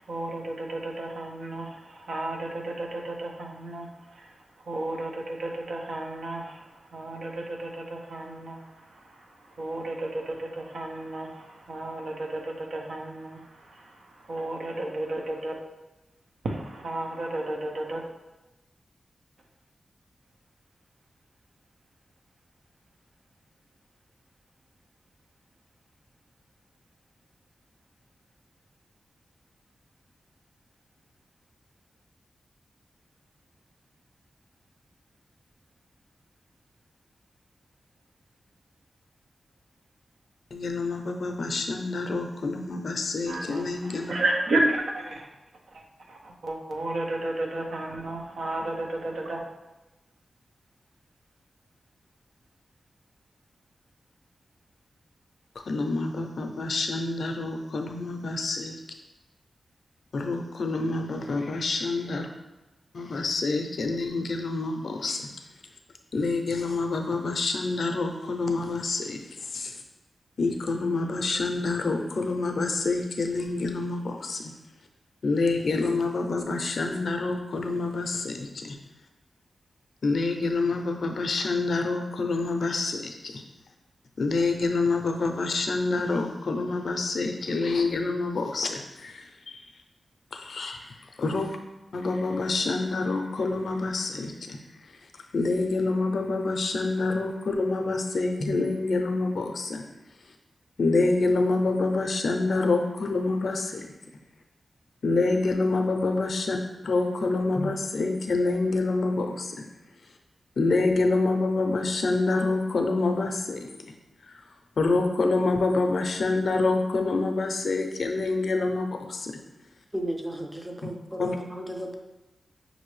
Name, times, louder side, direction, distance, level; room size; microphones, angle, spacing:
voice 1, 0.1-1.7 2.1-3.9 4.7-6.6 6.9-8.6 9.6-13.4 14.3-15.5 16.4-18.0 43.3-45.3 46.1-49.4, right 2 dB, 80° right, 0.6 m, -32 dB
voice 2, 40.5-44.1 55.7-58.8 60.1-62.3 62.9-65.2 66.1-69.2 69.5-69.7 70.4-74.4 75.2-78.8 80.0-83.4 84.2-89.6 90.3-90.8 91.2-91.5 91.9-94.6 95.3-99.8 100.8-103.9 105.0-106.6 106.8-109.5 110.6-113.6 114.8-119.3 121.2-121.4, left 3 dB, 70° left, 0.5 m, -27 dB
voice 3, 119.9-122.0, right 1 dB, 5° right, 0.5 m, -34 dB
5.8 x 2.6 x 3.2 m
wide cardioid pair, 120°, 0 cm